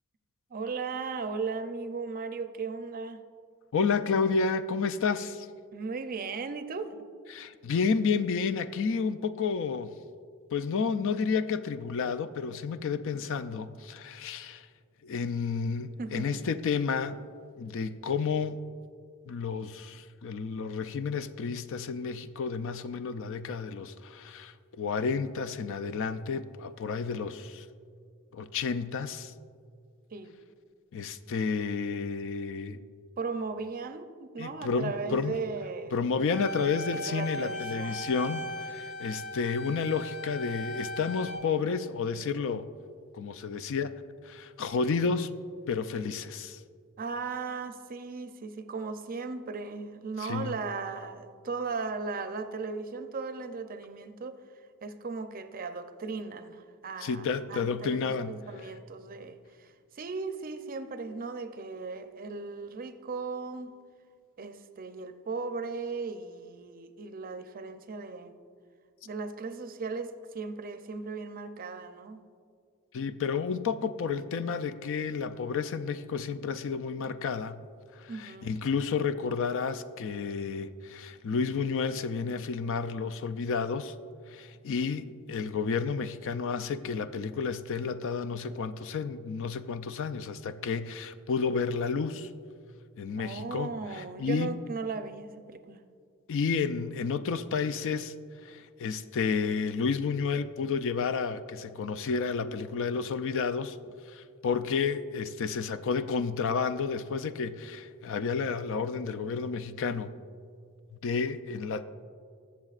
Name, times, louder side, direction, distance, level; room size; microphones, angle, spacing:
voice 1, 0.5-3.2 5.7-7.0 16.0-16.5 30.1-30.3 33.2-36.0 37.1-38.5 47.0-54.4 54.8-58.0 58.3-59.7 60.0-63.8 64.4-68.3 69.1-72.2 78.1-78.5 93.2-95.8, right 4 dB, 40° right, 0.5 m, -37 dB
voice 2, 3.7-5.5 7.3-9.9 10.5-14.7 15.0-17.2 17.6-18.6 19.3-27.7 28.3-29.3 30.9-32.8 34.4-35.4 35.9-42.7 43.1-43.9 44.2-45.3 45.7-46.6 50.2-50.5 57.0-58.4 72.9-77.6 78.0-83.9 84.3-92.3 93.0-94.6 96.3-98.1 98.4-103.8 104.1-110.1 111.0-111.9, left 5 dB, 60° left, 0.4 m, -31 dB
sound 1, 36.3-41.3, equal, 45° left, 2.8 m, -38 dB
20.5 x 7.2 x 2.4 m
head